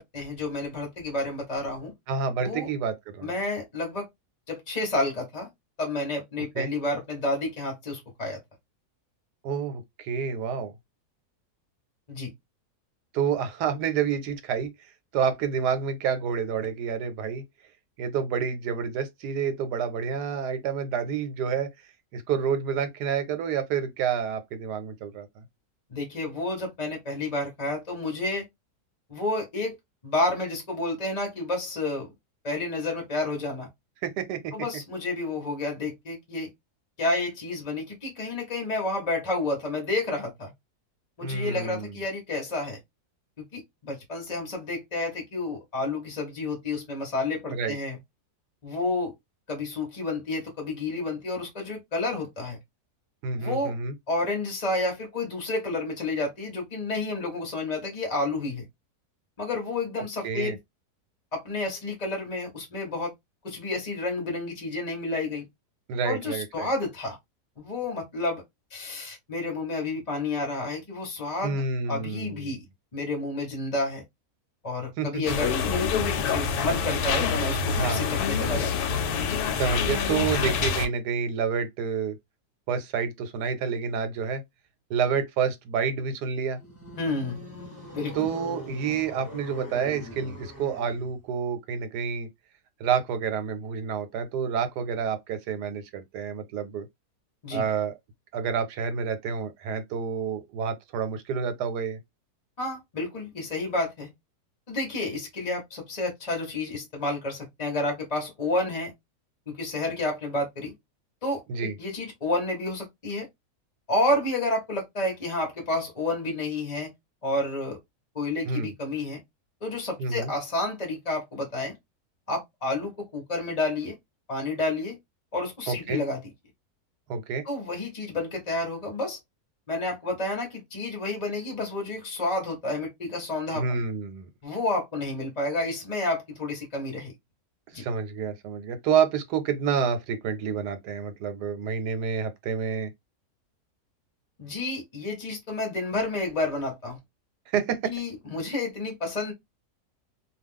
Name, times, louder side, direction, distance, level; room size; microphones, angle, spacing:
voice 1, 0.0-1.9 2.4-2.7 3.2-4.1 4.5-5.5 5.8-8.4 12.1-12.3 25.9-28.4 29.1-29.8 30.0-32.1 32.4-33.7 34.5-36.5 37.0-40.5 41.2-42.8 43.4-48.0 48.6-49.1 49.5-52.6 53.4-53.7 54.1-58.6 59.4-60.6 61.3-63.1 63.4-65.5 66.0-67.2 67.6-68.4 68.7-71.6 71.9-72.6 72.9-74.0 74.6-75.6 76.2-77.6 77.8-78.9 79.2-79.4 87.0-87.4 87.9-88.3 97.4-97.7 102.6-104.1 104.7-108.9 109.5-110.7 111.2-113.3 113.9-116.9 117.2-117.8 118.1-119.2 119.6-121.7 122.3-124.0 124.3-125.0 125.3-126.2 127.4-129.2 129.7-133.8 134.4-137.1 137.7-137.8 144.4-147.0 147.9-149.3, left 2 dB, 30° left, 0.7 m, -30 dB
voice 2, 2.1-3.3 6.5-6.7 9.4-10.7 13.1-14.7 15.1-17.4 18.0-21.7 22.1-25.4 34.0-34.5 41.2-42.0 47.5-47.8 53.2-53.9 60.2-60.6 65.9-66.7 71.4-72.6 75.0-75.2 77.7-78.0 79.6-82.2 82.7-84.4 84.9-86.6 88.1-92.3 92.8-96.9 97.5-97.9 98.3-102.0 111.5-111.7 118.4-118.7 120.0-120.3 125.7-126.0 127.1-127.4 133.5-134.3 137.7-142.9 147.5-147.8, right 6 dB, 90° right, 1.2 m, -28 dB
sound 1, 75.3-80.9, left 6 dB, 75° left, 1.1 m, -26 dB
sound 2, 86.5-91.2, left 1 dB, 10° right, 0.8 m, -42 dB
2.5 x 2.3 x 3.5 m
omnidirectional pair, 1.7 m